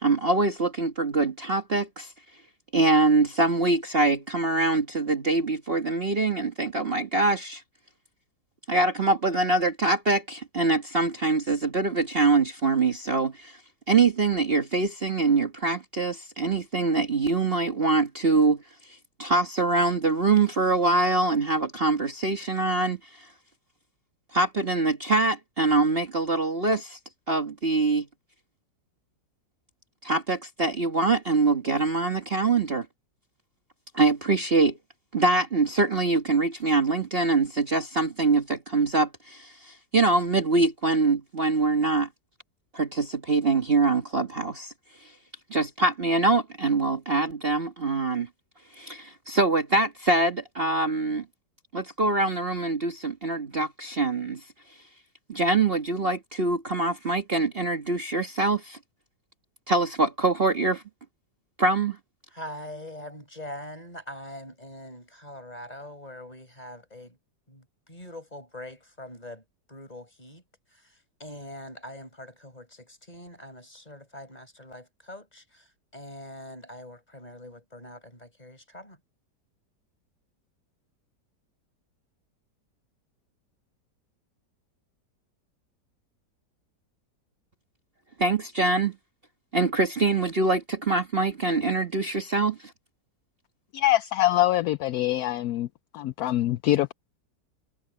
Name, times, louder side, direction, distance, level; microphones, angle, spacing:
voice 1, 0.0-2.1 2.7-7.6 8.7-13.6 13.9-18.6 19.2-23.0 24.3-27.0 27.3-28.0 30.0-32.8 33.9-34.8 35.1-42.1 42.7-44.7 45.5-48.3 48.8-51.2 51.7-54.4 55.3-58.8 59.7-60.8 61.6-62.0 88.2-88.9 89.5-92.6, right 3 dB, 35° right, 1.6 m, -24 dB
voice 2, 62.3-67.2 67.5-69.4 69.7-70.4 71.2-75.7 75.9-79.0, left 1 dB, 20° left, 6.1 m, -43 dB
voice 3, 93.7-95.7 95.9-96.9, left 14 dB, 70° left, 1.0 m, -24 dB
omnidirectional pair, 1.9 m